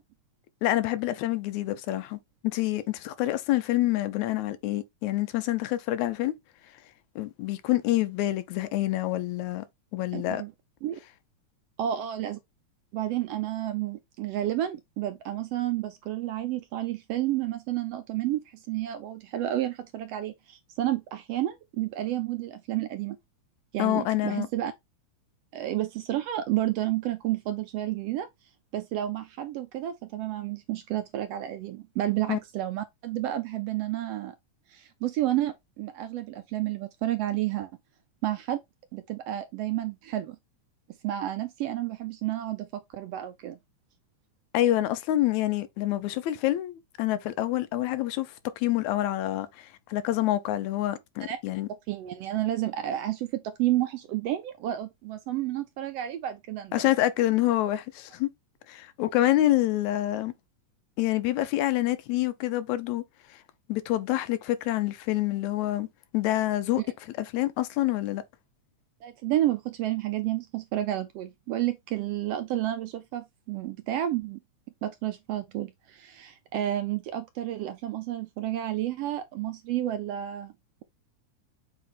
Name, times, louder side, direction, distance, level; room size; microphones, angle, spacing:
voice 1, 0.6-2.2 2.4-6.3 7.2-9.6 9.9-10.4 23.8-24.5 32.3-32.4 44.5-51.7 56.7-58.3 58.7-60.3 61.0-63.0 63.7-65.9 66.1-66.8 67.3-68.2, left 15 dB, 80° left, 2.0 m, -27 dB
voice 2, 10.1-10.5 10.8-11.0 11.8-12.4 12.9-23.2 23.7-24.7 25.5-28.3 28.7-34.3 34.7-37.7 38.2-38.6 38.9-40.4 41.0-43.6 51.3-51.4 51.9-56.8 69.0-74.4 74.8-80.5, right 13 dB, 80° right, 1.4 m, -31 dB
7.6 x 3.0 x 4.2 m
omnidirectional pair, 3.4 m